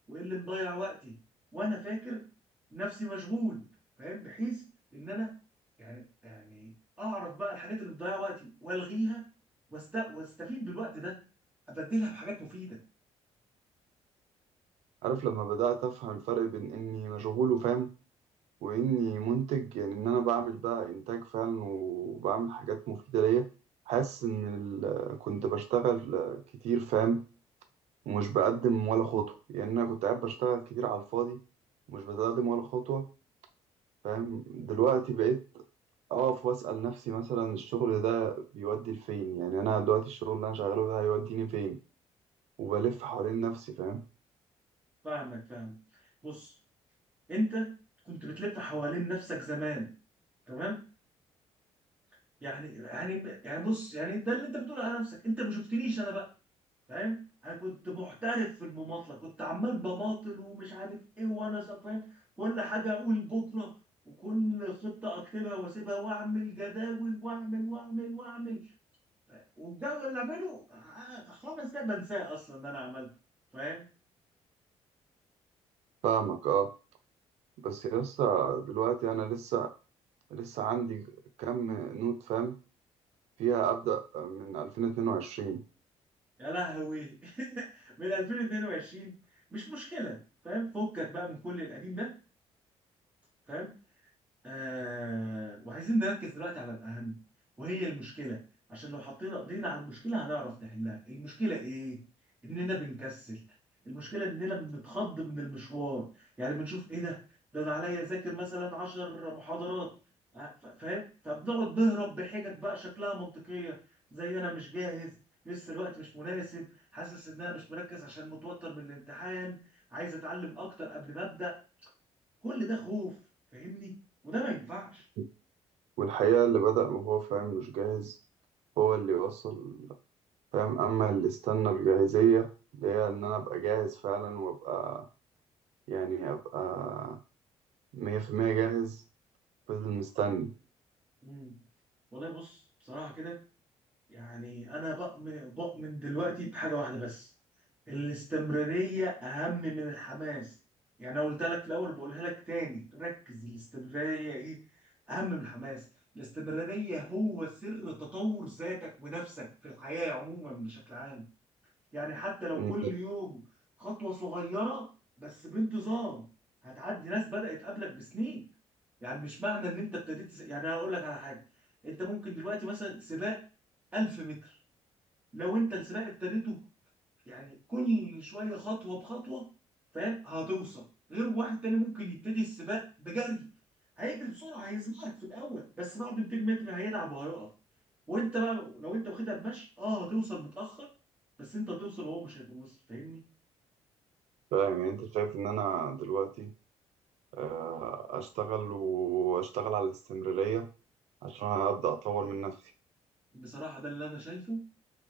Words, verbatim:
وايه اللي مضيع وقتي وانا فاكر نفسي مشغول، فاهم؟ بحيث ان انا يعني يعني اعرف بقى الحاجات اللي بتضيع وقتي والغيها واست... واستفيد بالوقت ده ابدلها بحاجات مفيده. عارف لما بدأت أفهم الفرق بين إني مشغول وفاهم وإني منتج، يعني إن أنا بعمل بقى إنتاج فعلا وبعمل حاجات مفيدة ليا، حاسس إن ال- كنت بشتغل كتير فاهم ومش بقدم ولا خطوة. يعني أنا كنت قاعد بشتغل كتير على الفاضي ومش بتقدم ولا خطوة فاهم. دلوقتي بقيت أقف وأسأل نفسي مثلا الشغل ده بيودي لفين، يعني أنا دلوقتي الشغل اللي أنا شغاله ده هيوديني فين، وبلف حوالين نفسي فاهم. فاهمك فاهم. بص، انت كنت بتلف حوالين نفسك زمان، تمام؟ يعني يعني يعني بص، يعني ده اللي انت بتقول على نفسك، انت ما شفتنيش انا بقى، فاهم؟ انا كنت محترف في المماطله، كنت عمال بماطل ومش عارف ايه، وانا س- فاهم كل حاجه اقول بكره، وكل خطه اكتبها واسيبها، واعمل جداول واعمل واعمل واعمل، والجو اللي اعمله آه، خمس دقايق بنساه اصلا ان انا عملته، فاهم؟ فاهمك اه. بس لسه دلوقتي أنا لسه لسه عندي كام نوت فاهم فيها أبدأ من ألفين واتنين وعشرين. يا لهوي من ألفين واتنين وعشرين، مش مشكله، فاهم؟ فكك بقى من كل القديم ده، فاهم؟ آه وعايزين نركز دلوقتي على الأهم، وهي المشكلة، عشان لو حطينا ايدينا على المشكلة هنعرف نحلها. المشكلة إيه؟ إننا بنكسل. المشكلة إننا بنتخض من المشوار، يعني بنشوف إيه ده؟ ده أنا عليا أذاكر مثلا عشر محاضرات، آه، ف- فاهم؟ فبنقعد نهرب بحجج بقى شكلها منطقية، زي أنا مش جاهز، لسه الوقت مش مناسب، حاسس إن أنا مش مركز عشان متوتر من الامتحان، عايز أتعلم أكتر قبل ما أبدأ. كل ده خوف، فاهمني؟ وده ما ينفعش. والحقيقة اللي بدأ وهو فاهم مش جاهز هو اللي يوصل فاهم. أما اللي استنى الجاهزية اللي هي إن أنا أبقى جاهز فعلا وأبقى يعني أبقى مية في المية جاهز، فضل مستني. مم. والله بص، بصراحة كده يعني أنا بؤمن بؤمن دلوقتي بحاجة واحدة بس، الاستمرارية أهم من الحماس. يعني أنا قلت لك في الأول، بقولها لك تاني، ركز، الاستمرارية إيه؟ أهم من الحماس. الاستمرارية هو سر تطور ذاتك ونفسك في الحياة عموما بشكل عام. يعني حتى لو كل مم. يوم خطوة صغيرة بس بانتظام، هتعدي ناس بدأت قبلك بسنين. يعني مش معنى ان انت ابتديت س... يعني انا اقول لك على حاجة، انت ممكن دلوقتي مثلا سباق ألف متر، لو انت السباق ابتديته يعني كل شوية خطوة بخطوة، فاهم؟ هتوصل. غير واحد تاني ممكن يبتدي السباق بجري، هيجري بسرعة، هيسبقك في الأول، بس بعد ميتين متر هيلعب وهيقف. وانت بقى لو انت واخدها بمشي، اه هتوصل متأخر، بس انت هتوصل وهو مش هيبقى وصل، فاهمني؟ فاهم. يعني أنت شايف إن أنا دلوقتي آه، أشتغل وأشتغل على الاستمرارية عشان أبدأ أطور من نفسي. بصراحة ده اللي أنا شايفه،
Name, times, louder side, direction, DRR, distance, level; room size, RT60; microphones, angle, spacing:
voice 1, 0.1-1.1 1.5-2.2 2.7-3.6 4.0-5.3 5.8-9.2 9.7-11.2 11.7-12.8 45.0-45.8 46.2-46.5 47.3-47.7 48.0-49.9 50.5-50.8 52.4-56.3 56.9-57.2 57.4-62.0 62.4-63.7 64.2-68.6 69.3-73.1 73.5-73.9 86.4-89.2 89.5-90.2 90.4-92.1 93.5-93.7 94.4-97.2 97.6-98.4 98.7-102.0 102.4-103.4 103.8-107.2 107.5-109.9 110.3-113.8 114.1-115.1 115.4-119.6 119.9-121.6 122.4-123.2 123.5-123.9 124.2-125.0 141.2-141.6 142.1-143.4 144.1-147.3 147.9-150.5 151.0-155.8 156.1-161.2 161.9-163.4 163.8-164.9 165.2-166.2 166.6-168.5 169.0-171.4 171.8-173.4 173.9-174.6 175.3-176.6 177.3-179.5 179.9-180.8 181.1-183.5 184.0-187.5 188.1-190.9 191.4-193.2 203.3-204.6, right 1 dB, 15° right, -6 dB, 1.1 m, -36 dB
voice 2, 15.0-17.9 18.6-23.5 23.9-27.2 28.1-31.4 31.9-33.1 34.0-35.6 36.1-41.8 42.6-44.0 76.0-76.7 77.6-79.7 80.3-81.1 81.4-82.6 83.4-85.6 126.0-128.2 128.8-129.9 130.5-132.5 132.8-135.1 135.9-137.2 137.9-139.0 139.7-140.5 162.5-162.9 194.5-196.5 197.3-200.7 201.2-202.5, right 8 dB, 75° right, 8 dB, 0.4 m, -30 dB
3.4 x 3.1 x 3.3 m, 0.33 s
cardioid pair, 175°, 11 cm